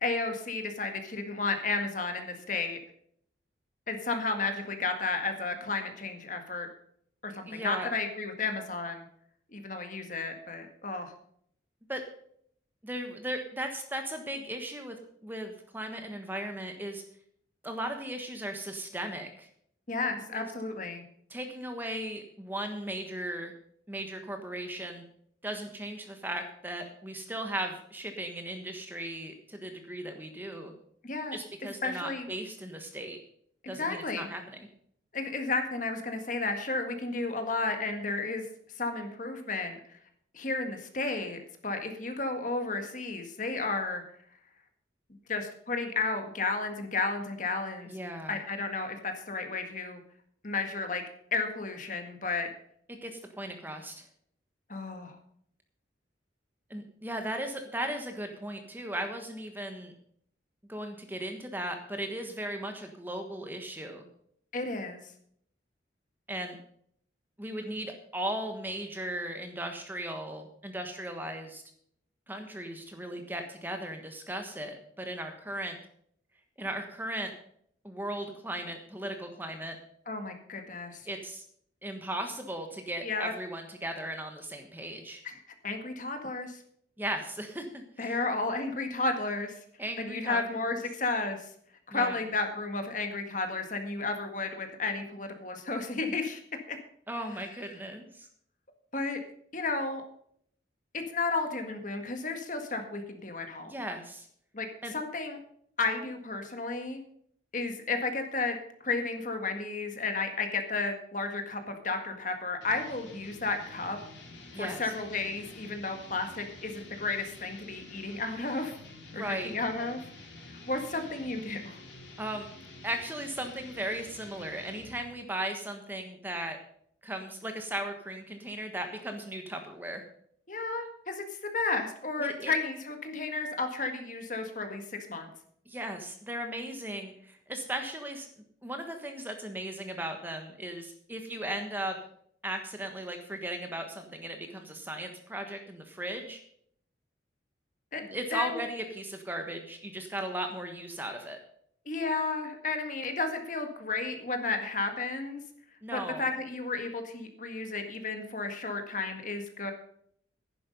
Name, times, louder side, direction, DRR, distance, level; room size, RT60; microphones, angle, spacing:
voice 1, 0.0-2.8 3.9-6.7 7.2-9.0 9.5-11.1 19.9-21.0 31.0-31.4 31.8-32.3 33.6-34.3 35.1-38.5 38.8-40.0 40.3-44.0 45.3-47.9 48.3-50.0 50.4-51.0 51.3-52.5 54.7-55.2 64.5-65.1 80.1-81.1 83.0-83.3 85.2-85.4 85.6-86.6 88.0-89.5 90.0-91.5 91.9-96.4 96.7-96.8 98.9-99.2 99.5-100.0 100.9-103.7 104.5-104.7 104.9-105.4 105.8-107.0 107.5-108.6 108.8-114.0 114.5-118.8 119.1-120.1 120.5-121.8 130.5-135.3 147.9-148.0 148.3-148.6 151.9-155.4 155.9-159.7, left 3 dB, 45° left, 6 dB, 1.8 m, -33 dB
voice 2, 7.5-7.9 11.9-12.0 12.8-15.0 15.2-17.0 17.6-19.5 20.3-20.4 21.3-23.5 23.9-25.0 25.4-30.7 31.3-33.2 33.7-34.6 47.9-48.4 52.9-54.0 56.7-59.9 60.7-64.0 66.3-66.6 67.4-71.6 72.3-75.8 76.6-77.3 77.8-79.8 81.1-81.4 81.8-85.2 87.0-88.1 89.8-90.4 91.9-92.2 97.1-98.3 103.7-104.3 104.8-104.9 114.5-114.8 119.1-119.5 122.2-122.5 122.8-126.6 127.0-130.0 132.2-132.5 135.7-138.3 138.6-142.0 142.4-146.4 148.1-151.4 155.8-156.2, right 1 dB, 10° right, 5 dB, 1.3 m, -37 dB
sound 1, 112.6-125.1, left 2 dB, 80° left, 3.9 m, -49 dB
11.0 x 10.5 x 5.4 m, 0.65 s
head